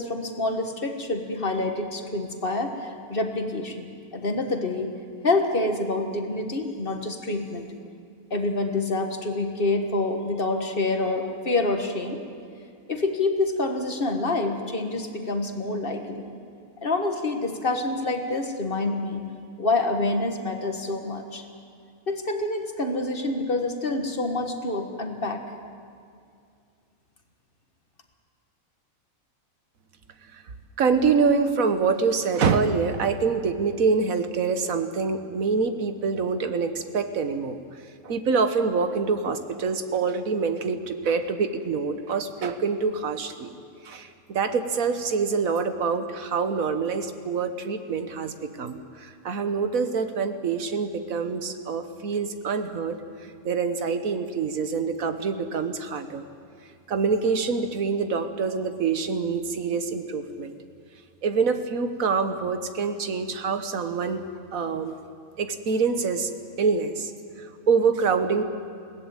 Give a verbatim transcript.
from small districts should be highlighted to inspire replication. At the end of the day, healthcare is about dignity, not just treatment. Everyone deserves to be cared for without share or fear or shame. If we keep this conversation alive, changes becomes more likely. And honestly, discussions like this remind me why awareness matters so much. Let's continue this conversation because there's still so much to unpack. Continuing from what you said earlier, I think dignity in healthcare is something many people don't even expect anymore. People often walk into hospitals already mentally prepared to be ignored or spoken to harshly. That itself says a lot about how normalized poor treatment has become. I have noticed that when patient becomes or feels unheard, their anxiety increases and recovery becomes harder. Communication between the doctors and the patient needs serious improvement. Even a few calm words can change how someone um, experiences illness. Overcrowding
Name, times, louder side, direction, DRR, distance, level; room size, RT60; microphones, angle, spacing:
voice 1, 0.0-4.9 5.2-7.7 8.3-12.2 12.9-16.3 16.8-19.3 19.6-21.4 22.1-25.4, left 2 dB, 40° left, 5 dB, 1.8 m, -27 dB
voice 2, 30.8-37.6 38.0-43.5 43.8-53.0 53.4-56.3 56.9-60.6 61.2-64.2 64.5-64.9 65.4-66.3 66.6-67.1 67.4-68.4, right 5 dB, 70° right, 9 dB, 1.6 m, -25 dB
21.5 x 17.0 x 8.9 m, 2.3 s
omnidirectional pair, 1.5 m